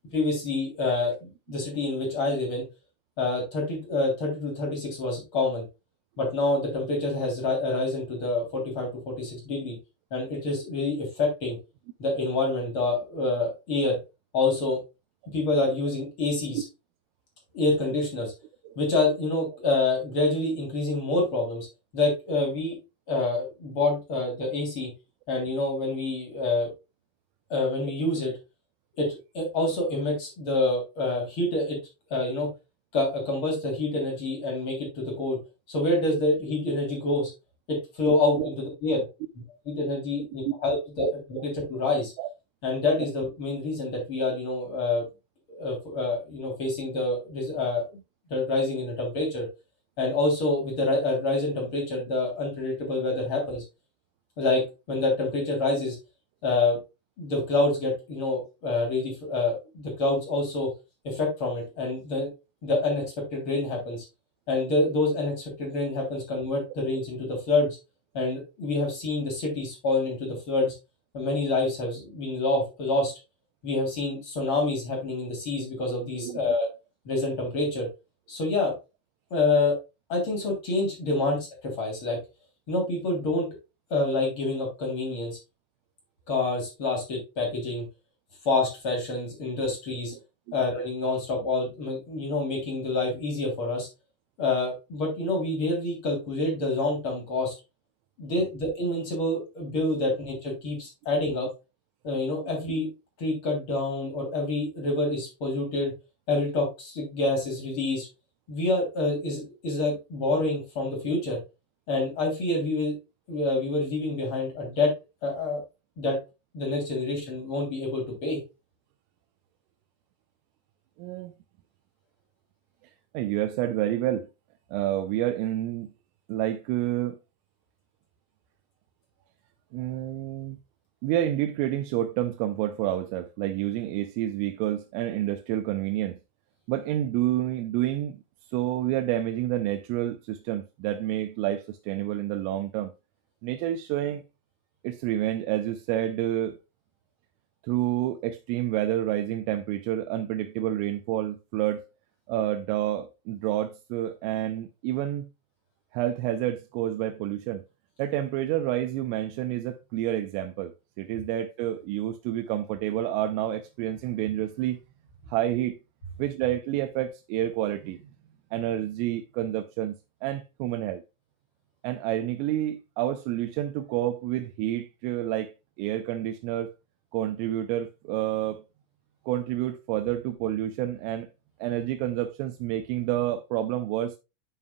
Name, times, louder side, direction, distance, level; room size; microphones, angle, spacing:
voice 1, 0.1-2.6 3.2-5.6 6.2-9.8 10.1-11.6 12.0-14.0 14.3-14.8 15.3-16.6 17.5-18.3 18.8-21.7 21.9-22.7 23.1-24.9 25.3-26.7 27.5-28.3 29.0-31.8 32.1-32.5 32.9-35.4 35.7-37.3 37.7-39.0 39.6-42.1 42.6-45.0 45.5-47.8 48.3-49.5 50.0-53.6 54.4-56.0 56.4-56.8 57.2-60.7 61.0-62.3 62.6-63.0 63.3-64.0 64.5-67.7 68.1-70.7 71.1-73.1 73.6-76.7 77.0-77.9 78.3-78.7 79.3-79.8 80.1-82.2 82.7-83.5 83.9-85.4 86.3-87.8 88.4-90.1 90.5-93.9 94.4-97.5 98.2-101.5 102.0-102.9 103.2-105.9 106.3-108.1 108.5-111.4 111.9-112.9 113.3-114.9 115.2-115.6 116.0-116.2 116.5-118.4, left 2 dB, 30° left, 3.1 m, -27 dB
voice 2, 38.1-38.5 40.5-40.6 41.0-41.5 42.2-42.3 76.2-76.4 90.1-90.2 90.5-90.6 102.4-102.5 121.0-121.3 123.1-124.3 124.7-125.9 126.3-127.2 129.7-130.6 131.0-136.2 136.7-138.2 138.5-142.9 143.4-144.2 144.8-146.6 147.6-151.9 152.3-155.3 155.9-157.6 158.0-164.8 165.3-165.8 166.2-168.0 168.5-171.0 171.8-176.7 177.1-178.6 179.3-181.3 181.6-184.2, right 13 dB, 90° right, 3.2 m, -29 dB
11.5 x 5.5 x 2.3 m
omnidirectional pair, 5.7 m